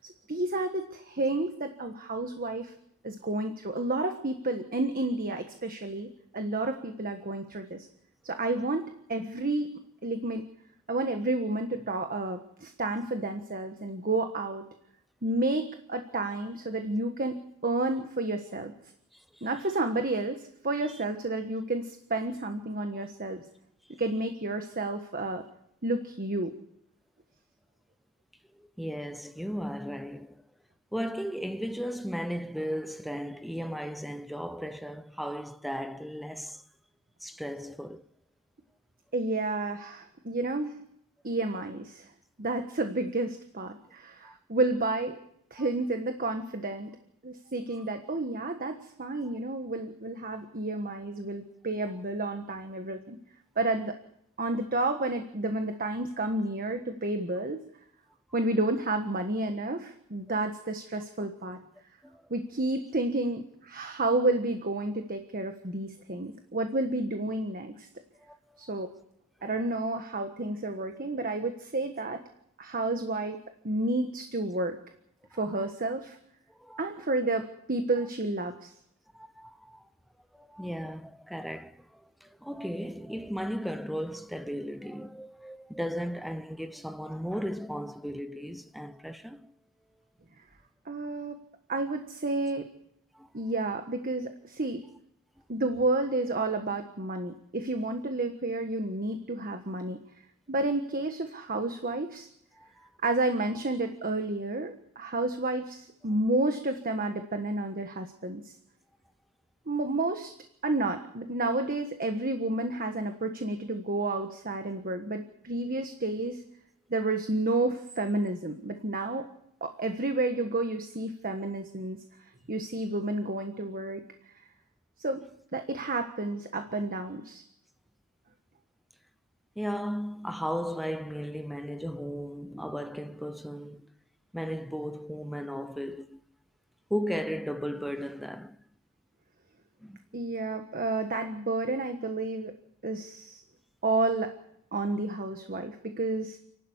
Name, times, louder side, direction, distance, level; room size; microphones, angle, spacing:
voice 1, 0.3-2.7 3.0-7.9 8.2-10.4 10.9-14.6 15.2-18.7 19.4-23.5 24.0-25.4 25.8-26.5 39.1-40.8 41.2-42.1 42.4-45.2 45.5-46.9 47.2-53.2 53.6-54.0 54.4-57.6 58.3-61.6 62.3-67.9 68.6-68.9 69.4-72.2 72.6-73.4 73.6-74.8 75.3-76.2 76.8-78.7 90.8-91.4 91.7-92.7 93.3-94.8 95.5-100.0 100.5-102.3 103.0-108.5 109.7-110.3 110.6-116.4 116.9-119.3 119.6-122.0 122.5-124.0 125.0-125.2 125.5-127.4 140.1-142.5 142.8-143.4 143.8-144.3 144.7-146.4, right 2 dB, 40° right, 1.4 m, -31 dB
voice 2, 19.1-19.5 28.6-30.4 30.9-36.6 37.2-38.0 44.2-44.3 45.6-45.7 60.3-60.4 62.0-62.2 68.2-68.4 76.6-76.8 79.1-79.8 80.3-89.5 93.1-93.3 102.6-102.9 111.4-111.5 129.6-133.9 134.3-136.2 136.9-138.6 139.8-140.0, equal, ahead, 0.7 m, -36 dB
29.5 x 12.0 x 8.2 m
head